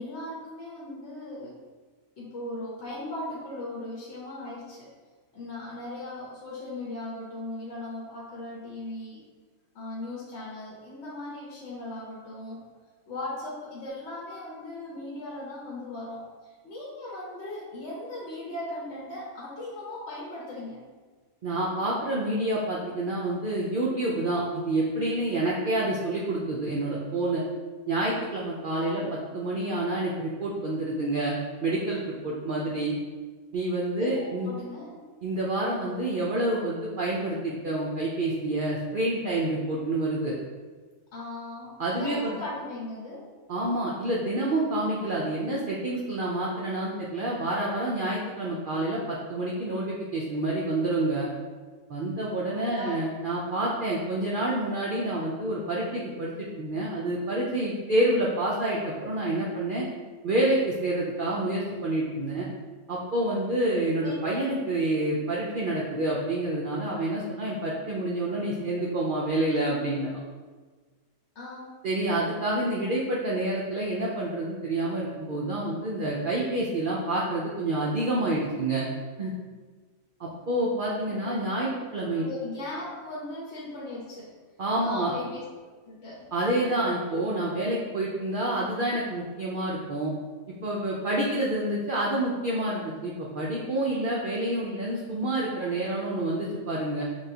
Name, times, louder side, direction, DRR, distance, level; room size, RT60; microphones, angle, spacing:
voice 1, 0.0-1.6 2.2-4.9 5.3-9.2 9.7-12.7 13.1-20.8 28.8-29.2 34.0-34.9 41.1-43.2 52.5-53.0 64.0-64.1 71.3-71.7 81.1-81.4 82.2-84.3 84.8-86.3, left 2 dB, 60° left, -5 dB, 1.1 m, -38 dB
voice 2, 21.4-27.4 27.9-31.4 31.6-32.9 33.5-34.5 35.2-40.3 41.8-42.4 43.5-51.3 51.9-59.9 60.2-62.5 62.9-70.1 71.8-78.9 79.2-79.3 80.2-82.3 84.6-85.1 86.3-90.1 90.6-97.0, right 1 dB, 75° right, -4 dB, 0.4 m, -28 dB
6.0 x 2.3 x 2.8 m, 1.4 s
omnidirectional pair, 1.5 m